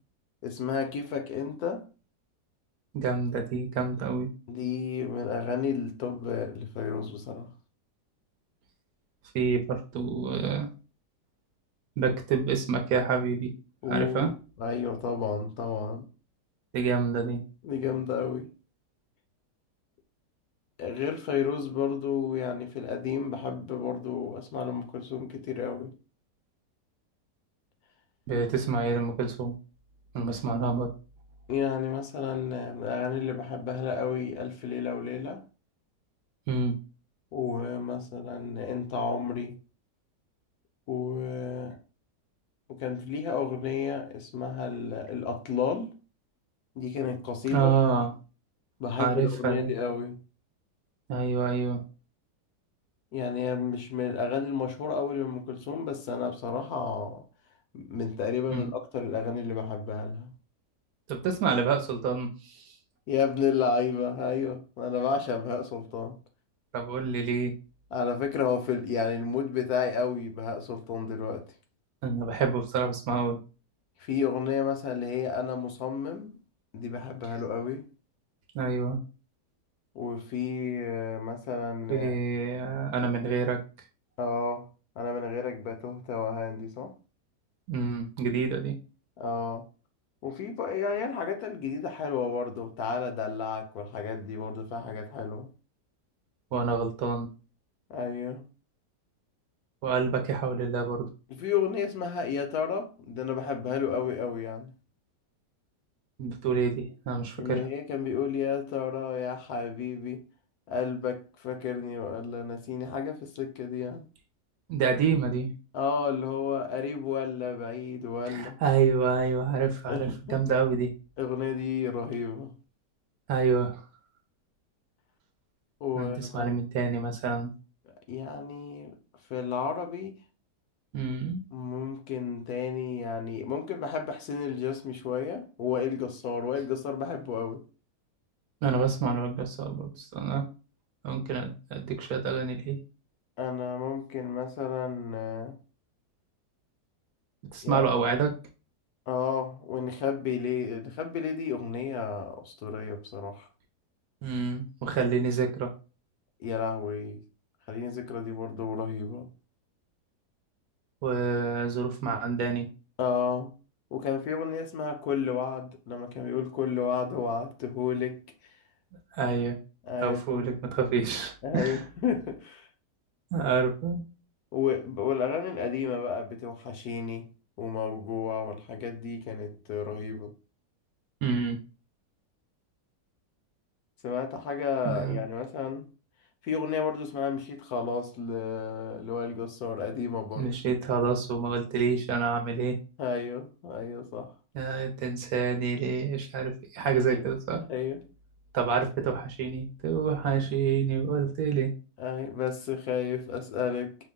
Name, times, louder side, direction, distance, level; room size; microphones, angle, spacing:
voice 1, 0.4-1.9 4.5-7.5 13.8-14.3 14.6-16.0 17.6-18.5 20.8-25.9 31.5-35.4 37.3-39.6 40.9-41.8 42.7-45.9 46.8-47.7 48.8-50.2 53.1-57.2 57.7-60.3 63.1-66.2 67.9-71.5 74.0-76.4 76.7-77.8 79.9-82.1 84.2-84.7 85.0-86.9 89.2-89.7 90.2-95.5 97.9-98.4 101.3-104.7 107.4-110.2 110.7-114.1 115.7-118.6 119.9-120.4 121.2-122.5 125.8-126.5 128.1-129.0 129.3-130.2 131.5-137.6 143.4-145.6 147.6-147.9 149.1-153.5 156.4-157.2 157.7-159.3 163.0-163.5 163.9-168.2 169.8-170.5 171.4-172.7 174.5-177.3 177.6-180.3 184.0-185.9 186.4-190.5 193.0-194.3 197.1-197.2 197.7-198.0 202.0-204.0, left 6 dB, 70° left, 1.1 m, -32 dB
voice 2, 2.9-4.3 9.3-10.7 12.0-13.5 13.9-14.3 16.7-17.4 28.3-29.5 30.1-30.9 36.5-36.8 47.5-48.1 49.0-49.7 51.1-51.8 58.5-58.7 61.1-62.8 66.7-67.5 72.0-73.4 78.5-79.0 81.9-83.6 87.7-88.8 96.5-97.3 99.8-101.1 106.2-107.7 114.7-115.5 118.3-120.9 123.3-123.8 125.9-127.5 130.9-131.4 138.6-140.5 141.0-142.8 147.5-148.3 154.2-155.7 161.0-162.7 169.1-169.6 170.0-171.8 173.3-174.0 181.2-181.6 184.8-185.2 190.4-192.8 194.5-197.6 198.5-201.7, right 5 dB, 70° right, 1.0 m, -28 dB
5.2 x 2.1 x 3.6 m
omnidirectional pair, 1.8 m